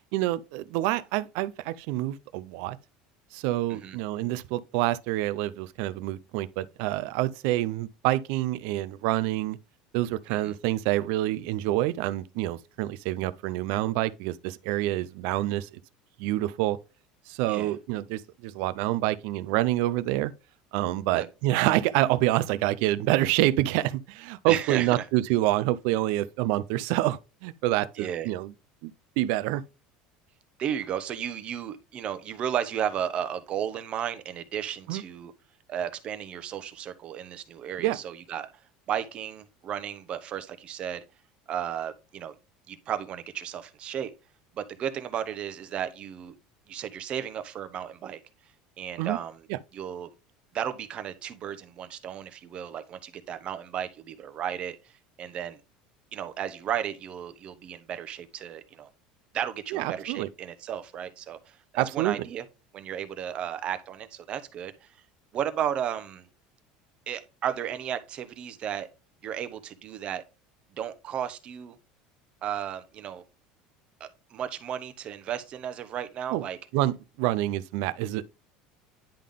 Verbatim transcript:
You know, uh, the la I've I've actually moved a lot. So, you Mhm. know, in this the last area I lived, it was kind of a moot point, but, uh, I would say m biking and running, those were kind of the Mhm. things that I really enjoyed. I'm, you know, currently saving up for a new mountain bike because this area is mountainous, it's beautiful. Yeah. So, you know, there's there's a lot of mountain biking and running over there, um, but, Yep. yeah, I g I'll be honest, I gotta get in better shape again. Hopefully not too, too long, hopefully only a a month or so for that to, Yeah. you know, be better. There you go. So you you you know you realize you have a a, a goal in mind in addition Mhm. to uh, expanding your social circle in this new area. Yeah. So you got biking, running, but first, like you said, uh, you know, you'd probably want to get yourself in shape. But the good thing about it is is that you you said you're saving up for a mountain bike, and Mhm. um, Yeah. you'll that'll be kind of two birds in one stone, if you will. Like once you get that mountain bike, you'll be able to ride it, and then you know as you ride it, you'll you'll be in better shape to you know that'll get you in Yeah, better shape absolutely. in itself, right? So that's one Absolutely. idea when you're able to uh, act on it. So that's good. What about um? i- Are there any activities that you're able to do that don't cost you, uh, you know, uh, much money to invest in as of right now? Oh, Like, run running is ma is it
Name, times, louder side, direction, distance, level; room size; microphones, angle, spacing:
voice 1, 0.1-2.8 3.3-9.6 9.9-15.8 16.2-16.8 17.3-20.3 20.7-28.5 28.8-28.9 29.2-29.6 34.9-35.0 37.8-38.0 49.0-49.2 49.5-49.6 59.7-60.3 61.8-62.1 76.3-76.4 76.7-78.2, right 15 dB, 65° right, 0.5 m, -27 dB
voice 2, 24.5-25.1 28.0-28.3 30.6-35.3 35.7-38.5 38.9-41.0 41.5-42.3 42.7-44.1 44.5-46.3 46.7-48.2 48.8-49.5 49.7-50.1 50.5-54.9 55.2-55.6 56.1-58.9 59.3-62.4 62.7-65.0 65.3-66.3 67.1-68.9 69.2-70.2 70.8-71.8 72.4-73.2 74.0-76.6, right 9 dB, 35° right, 0.8 m, -34 dB
10.0 x 3.7 x 3.5 m
cardioid pair, 155°, 3 cm